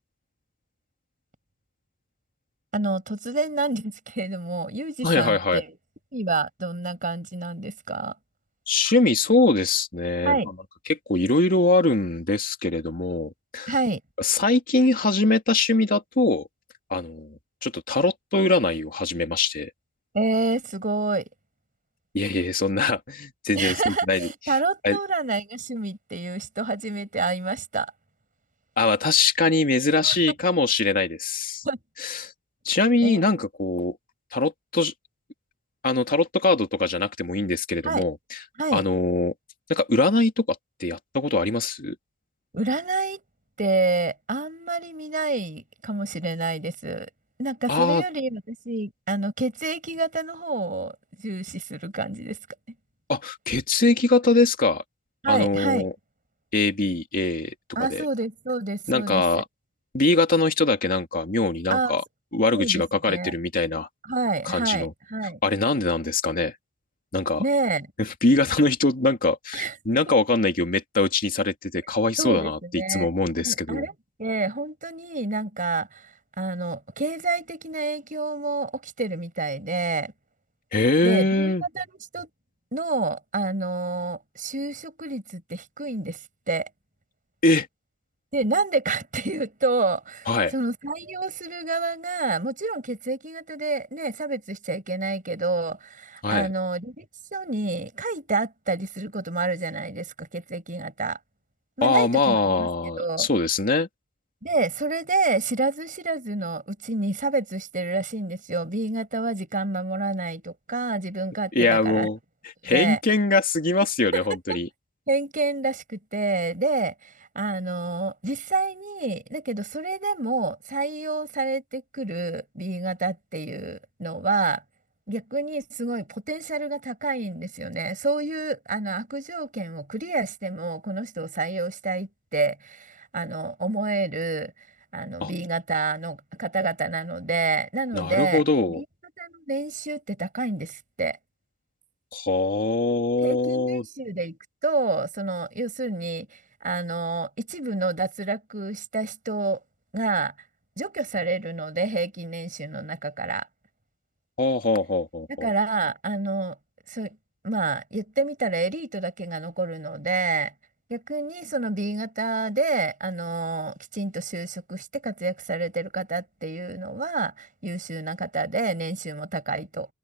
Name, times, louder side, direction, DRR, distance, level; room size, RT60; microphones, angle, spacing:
voice 1, 2.7-5.7 6.1-8.1 10.2-10.5 13.7-14.0 20.1-21.3 23.6-27.9 30.0-30.2 31.6-31.8 33.0-33.3 37.8-38.0 38.6-38.8 42.5-43.2 43.6-47.1 47.4-51.0 51.2-52.4 55.2-55.9 57.8-59.2 61.7-61.9 62.5-63.3 64.1-65.4 67.4-67.9 69.5-70.2 72.2-73.1 73.4-73.9 74.2-76.1 76.4-80.1 81.0-81.9 82.1-82.3 82.7-86.2 86.5-86.7 88.3-101.2 101.8-102.7 103.0-103.3 104.4-112.1 112.6-113.0 114.1-114.2 114.5-114.6 115.1-124.6 125.1-134.5 134.9-138.4 138.7-138.9 139.2-141.2 143.2-149.6 149.9-150.3 150.8-153.5 155.3-156.6 156.9-157.2 157.4-160.5 160.9-169.9, right 3 dB, 40° right, 7.5 m, -28 dB
voice 2, 5.0-5.6 8.7-10.4 10.9-13.7 14.2-16.5 16.9-19.7 22.1-24.3 24.8-25.0 28.8-31.6 32.0-32.3 32.6-34.0 34.3-34.9 35.8-38.1 38.7-39.3 39.7-42.0 47.7-48.0 53.1-54.8 55.3-55.9 56.5-57.5 57.9-58.0 58.9-59.4 59.9-62.0 62.3-63.9 64.4-64.9 65.4-66.5 67.1-67.4 68.0-73.8 80.7-81.6 87.4-87.7 90.3-90.5 96.2-96.5 101.8-103.9 111.5-112.2 112.6-114.7 135.2-135.3 137.9-138.8 142.1-143.8 154.4-155.5, left 3 dB, 45° left, 2.5 m, -22 dB
open air
head